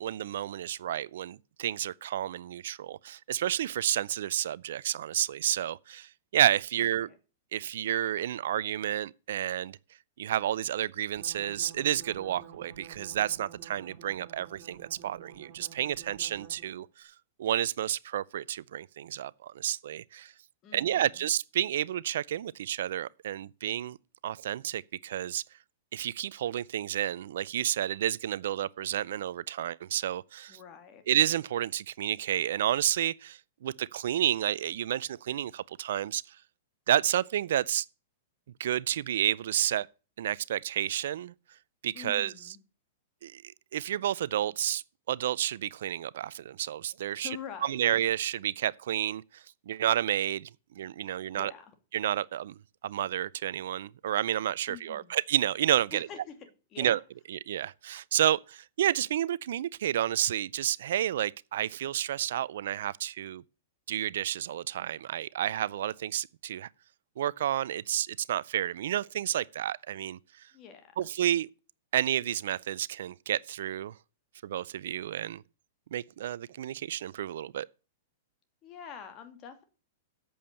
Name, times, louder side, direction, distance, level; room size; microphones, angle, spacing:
voice 1, 0.0-7.1 7.5-9.8 10.2-17.1 17.4-20.3 20.7-24.0 24.2-25.4 25.9-30.6 31.1-36.4 36.9-37.9 38.6-39.9 40.2-41.3 41.8-42.6 43.2-43.4 43.7-47.4 47.6-50.5 50.8-51.5 51.9-52.5 52.8-56.1 56.8-57.0 57.3-63.4 63.9-66.7 67.2-70.2 71.0-71.5 71.9-73.9 74.4-75.4 75.9-77.7, right 11 dB, 70° right, 0.4 m, -30 dB
sound 1, 11.1-16.9, right 7 dB, 35° right, 2.7 m, -51 dB
voice 2, 20.6-21.3 30.5-31.0 41.9-42.6 47.1-47.8 51.3-51.7 54.7-55.2 55.9-56.3 56.7-57.0 70.5-71.1 78.6-79.6, left 8 dB, 30° left, 2.6 m, -45 dB
8.6 x 7.1 x 7.6 m
hypercardioid pair, 135°, 0 cm